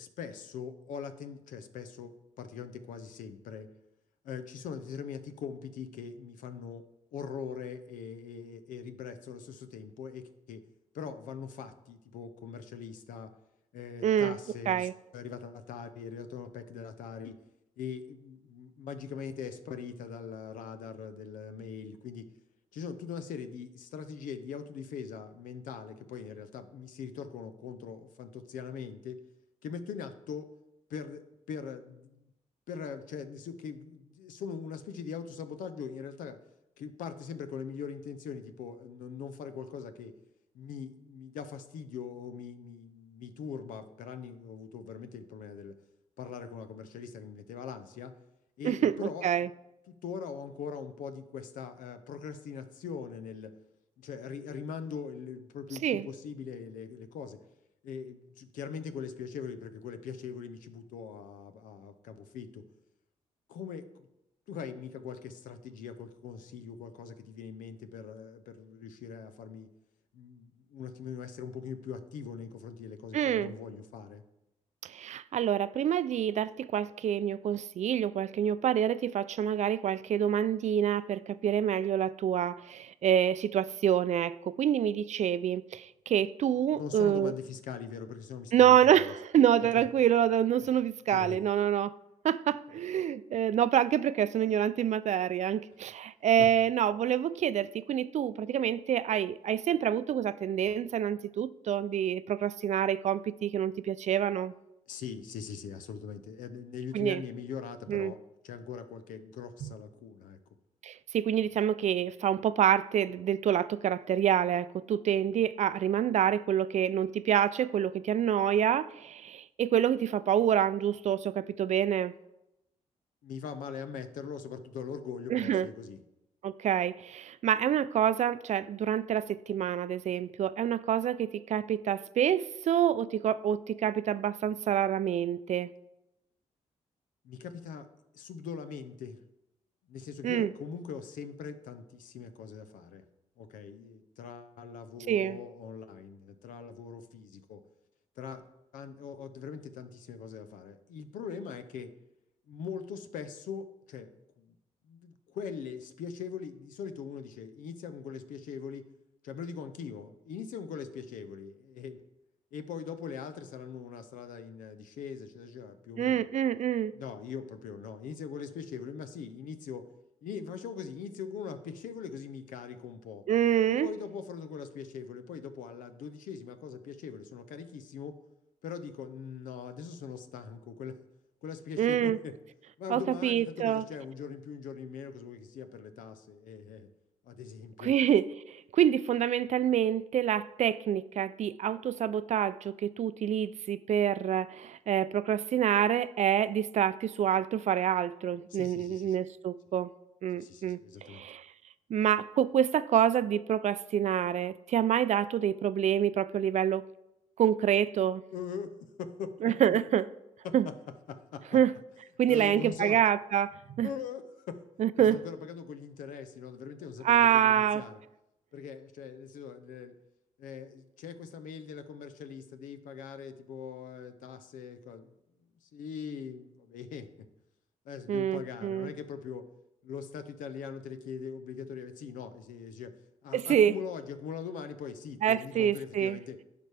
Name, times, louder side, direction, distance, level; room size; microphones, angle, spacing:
voice 1, 0.0-3.7 4.2-6.8 7.1-10.6 10.9-13.3 13.7-17.4 17.8-22.3 22.7-29.2 29.6-30.5 30.9-32.3 32.7-36.4 36.8-40.2 40.5-45.8 46.2-48.2 48.6-49.5 50.0-53.5 54.0-57.4 57.8-62.6 63.5-64.1 64.5-69.7 70.1-74.2 86.7-89.1 89.8-89.9 90.6-90.7 91.1-91.4 96.4-96.5 104.9-108.2 108.4-110.4 123.2-126.0 137.2-137.9 138.1-139.2 139.9-143.0 143.4-147.6 148.2-148.5 148.7-151.9 152.5-154.1 154.4-154.6 154.8-158.9 159.2-162.0 162.5-166.3 166.9-169.9 170.2-173.3 173.7-178.2 178.6-181.0 181.4-182.4 182.8-186.9 187.2-187.9 198.5-199.2 200.3-201.3 208.3-209.8 210.4-210.7 211.1-211.4 212.3-213.0 213.8-214.6 215.0-218.0 218.5-219.9 220.4-225.1 225.7-227.3 227.9-229.5 229.8-232.9 233.2-236.4, left 7 dB, 90° left, 0.6 m, -41 dB
voice 2, 14.0-14.4 14.7-14.9 48.6-49.5 55.8-56.1 73.1-73.5 74.8-87.3 88.5-91.9 92.2-104.5 106.9-107.2 107.9-108.1 109.6-109.7 110.8-122.1 125.3-125.7 126.4-135.7 140.2-140.5 145.1-145.4 166.0-166.9 173.3-173.9 181.8-182.2 182.9-183.8 187.8-199.9 200.2-201.5 201.9-206.8 207.4-208.2 209.4-210.1 210.5-210.7 211.5-211.7 212.2-213.9 214.8-215.2 217.0-217.8 228.1-228.9 233.3-233.7 235.2-236.2, right 10 dB, 60° right, 0.4 m, -27 dB
10.5 x 5.0 x 3.4 m
cardioid pair, 65°, 13 cm